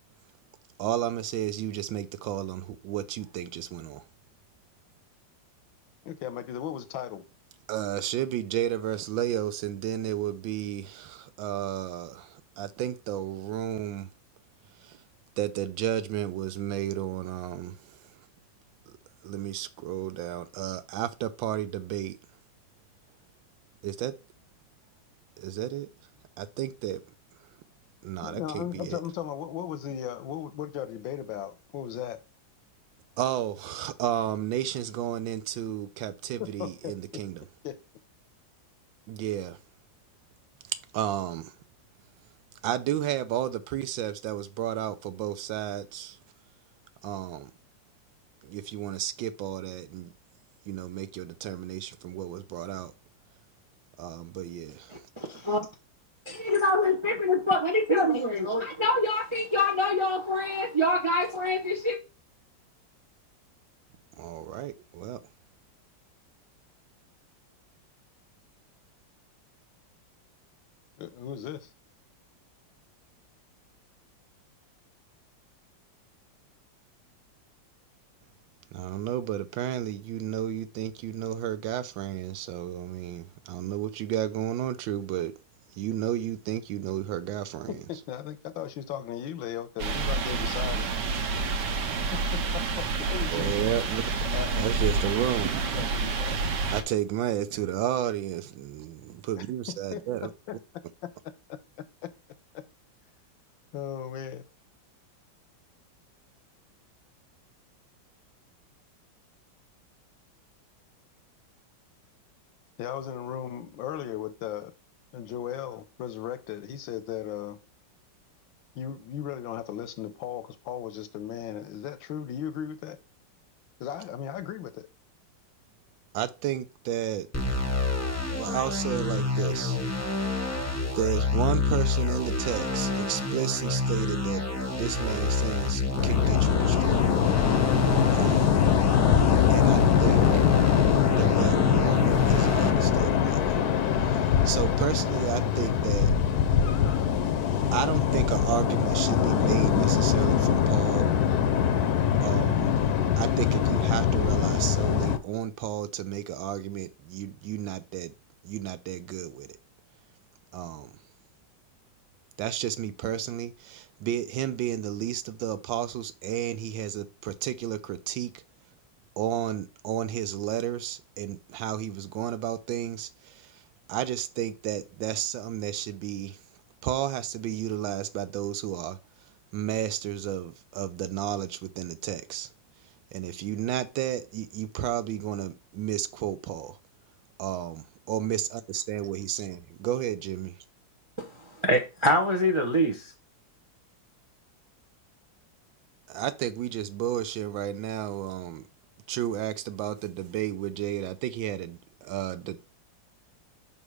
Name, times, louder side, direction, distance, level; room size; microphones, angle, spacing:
voice 1, 0.8-4.0 7.7-14.1 14.8-15.0 15.4-18.1 19.2-22.2 23.8-24.2 25.4-25.9 26.4-27.0 28.0-29.0 33.2-37.4 39.1-39.6 40.9-41.5 42.6-46.2 47.0-47.5 48.4-50.1 50.7-52.9 54.0-55.0 64.2-65.2 78.7-85.4 85.7-87.8 93.3-94.0 94.6-95.6 96.7-100.3 126.1-127.3 128.3-129.8 130.2-130.5 130.9-134.5 134.7-137.1 138.1-138.6 139.5-140.3 141.1-143.6 144.0-146.1 147.7-151.1 152.2-152.7 153.2-158.1 158.4-159.6 160.5-161.0 162.4-168.4 169.2-173.6 173.9-176.4 176.8-179.0 179.5-182.5 183.1-186.8 187.4-190.5 196.1-198.6 199.1-202.7, right 12 dB, 85° right, 1.4 m, -32 dB
voice 2, 6.0-7.2 28.2-32.2 36.4-37.2 37.6-37.8 71.0-71.7 87.7-90.9 92.1-93.6 94.3-94.6 95.6-96.4 99.7-100.6 101.0-101.1 102.0-102.1 102.5-102.6 103.7-104.4 112.8-114.7 115.1-117.6 118.8-123.0 123.8-124.9, left 10 dB, 90° left, 1.5 m, -36 dB
voice 3, 55.2-55.6 56.3-62.0 191.2-191.3 191.7-192.9, left 1 dB, 35° right, 0.4 m, -25 dB
sound 1, 89.8-96.8, right 4 dB, 70° right, 1.4 m, -28 dB
sound 2, 127.3-142.7, left 3 dB, 10° left, 0.8 m, -28 dB
sound 3, 136.0-155.2, left 8 dB, 65° left, 1.0 m, -23 dB
5.5 x 4.1 x 4.7 m
omnidirectional pair, 2.0 m